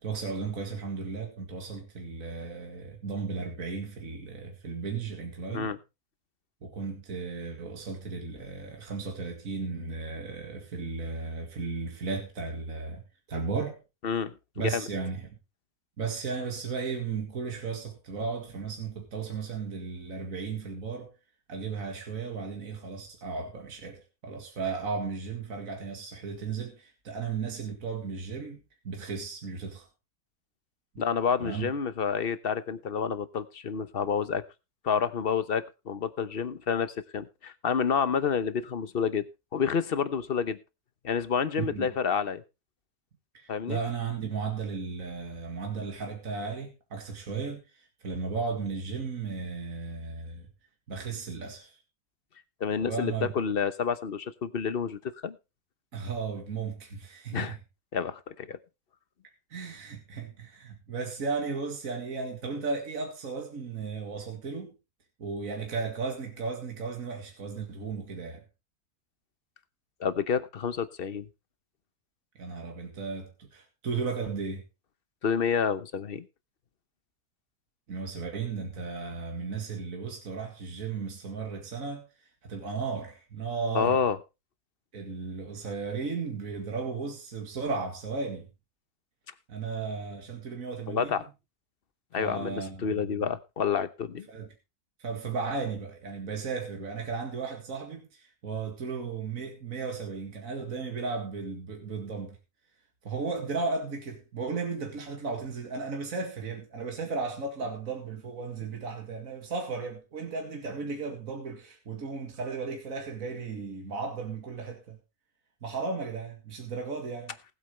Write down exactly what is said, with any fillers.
كنت بكسر اوزان كويس الحمد لله. كنت وصلت الدمبل اربعين في ال في البنج الانكلاين. امم. وكنت آه، وصلت لل خمسة وثلاثين آه، في ال في الفلات بتاع ال- بتاع البار. امم بس جامد. يعني بس يعني بس بقى ايه، كل شويه اصلا كنت بقعد، فمثلا كنت اوصل مثلا لل اربعين في البار، اجيبها شويه وبعدين ايه خلاص اقعد بقى مش قادر خلاص، فاقعد من الجيم فارجع تاني اصلا صحتي تنزل. انا من الناس اللي بتقعد من الجيم بتخس مش بتتخن. لا انا بقعد من تمام. الجيم، فايه انت عارف، انت لو انا بطلت جيم فهبوظ اكل، فاروح مبوظ اكل ومبطل جيم، فانا نفسي اتخنت. انا من النوع عامه اللي بيتخن بسهوله جدا وبيخس برضه بسهوله جدا. يعني اسبوعين جيم تلاقي فرق عليا. لا فاهمني؟ انا عندي معدل ال- معدل الحرق بتاعي عالي عكسك شويه، فلما بقعد من الجيم آه، بخس للاسف. انت من الناس فبقى اللي ما بتاكل سبع سندوتشات فول بالليل ومش بتتخن؟ اه ممكن. يا بختك يا جدع. بس يعني بص يعني ايه يعني، طب انت ايه اقصى وزن آه، وصلت له؟ ويعني ك- كوزن كوزن كوزن وحش، كوزن دهون وكده يعني. قبل كده كنت خمسة وتسعين. يا نهار ابيض، انت طولك قد ايه؟ طولي مية وسبعين. مية وسبعين؟ ده انت من الناس اللي بص لو رحت الجيم استمرت سنة هتبقى نار نار. اه. القصيرين بيضربوا بص بسرعة في ثواني. انا عشان طولي وبتعب. مية وتمانين. ايوه يا عم، الناس الطويله دي آه بقى ولع الدنيا. ف- ف- فبعاني بقى يعني بسافر بقى. انا كان عندي واحد صاحبي وقلت له مية مية وسبعين، كان قاعد قدامي بيلعب بال- بالدمبل، فهو دراعه قد كده. بقول له يا ابني انت بتلحق تطلع وتنزل؟ انا انا بسافر يا ابني، انا بسافر عشان اطلع بالدمبل فوق وانزل بيه تحت تاني، انا بسافر يا ابني، وانت يا ابني بتعمل لي كده بالدمبل وتقوم تخلي بالك في الاخر جاي لي معضل من كل حته. ما حرام يا جدعان، مش الدرجات دي يعني.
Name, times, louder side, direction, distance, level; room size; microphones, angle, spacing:
voice 1, 0.0-5.8 6.6-13.0 13.3-13.8 14.6-15.4 16.0-21.1 21.5-29.9 30.9-31.0 31.4-31.7 41.6-41.9 43.3-50.5 50.9-51.8 52.8-53.3 55.9-57.6 59.5-64.7 65.2-68.4 72.4-74.6 77.9-84.0 84.9-88.5 89.5-91.2 92.1-93.3 94.3-94.5 95.0-102.4 103.0-115.0 115.6-117.4, right 4 dB, 65° right, 2.4 m, -35 dB
voice 2, 14.0-14.9 31.0-34.4 34.8-39.2 39.5-40.6 41.0-42.4 43.5-43.8 52.6-55.4 57.3-57.5 57.9-58.6 70.0-71.3 75.2-76.3 83.7-84.2 90.9-91.2 92.1-94.3, left 6 dB, 45° left, 1.0 m, -29 dB
20.0 x 8.5 x 3.2 m
omnidirectional pair, 1.6 m